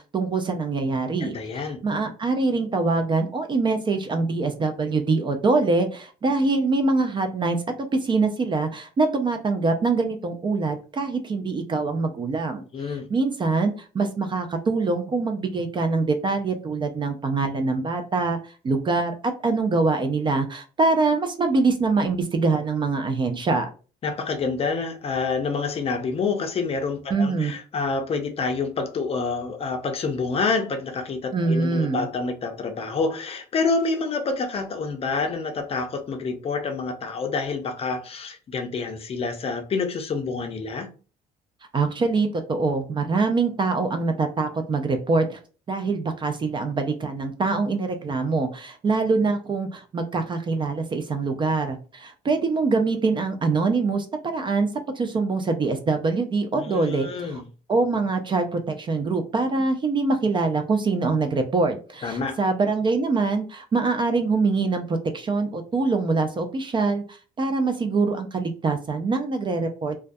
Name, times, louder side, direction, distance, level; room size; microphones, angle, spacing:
voice 1, 0.0-23.7 27.1-27.5 31.3-32.1 41.7-45.4 45.7-54.7 54.9-57.4 57.7-69.9, right 3 dB, 30° right, 0.3 m, -24 dB
voice 2, 1.2-1.8 12.7-13.1 24.0-40.9 56.5-57.5 62.0-62.4, left 4 dB, 35° left, 0.5 m, -27 dB
2.2 x 2.2 x 2.5 m
cardioid pair, 110°, 17 cm